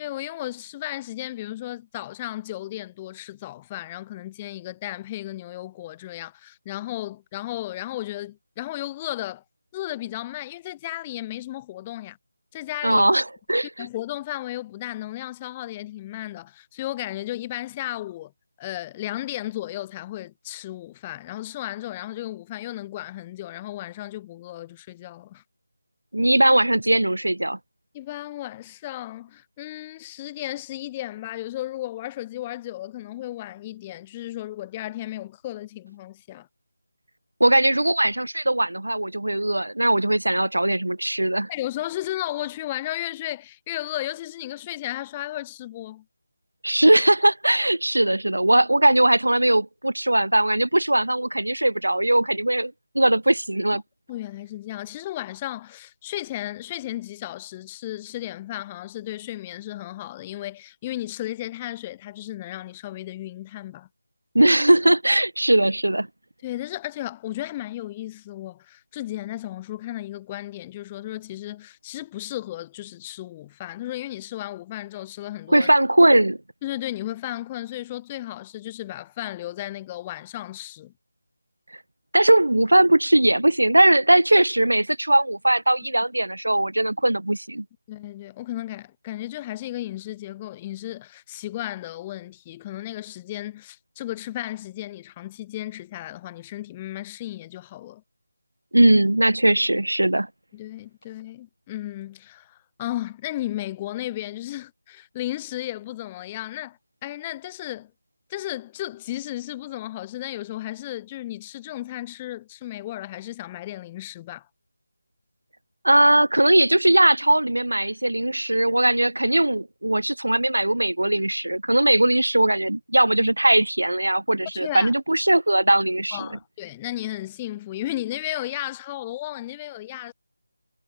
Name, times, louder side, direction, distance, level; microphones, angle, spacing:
voice 1, 0.0-9.4 9.7-12.2 12.5-13.0 13.8-18.3 18.6-25.4 27.9-36.5 41.5-46.0 53.7-53.8 54.1-63.9 66.4-75.7 76.6-80.9 87.9-98.0 100.5-107.9 108.3-114.5 124.5-124.9 126.1-130.1, left 14 dB, 15° left, 4.2 m, -34 dB
voice 2, 12.8-13.9 26.1-27.6 37.4-41.5 46.6-53.8 64.3-66.1 75.5-76.4 82.1-87.6 98.7-100.3 115.8-126.4, right 1 dB, 90° right, 1.3 m, -19 dB
figure-of-eight pair, 165°, 0 cm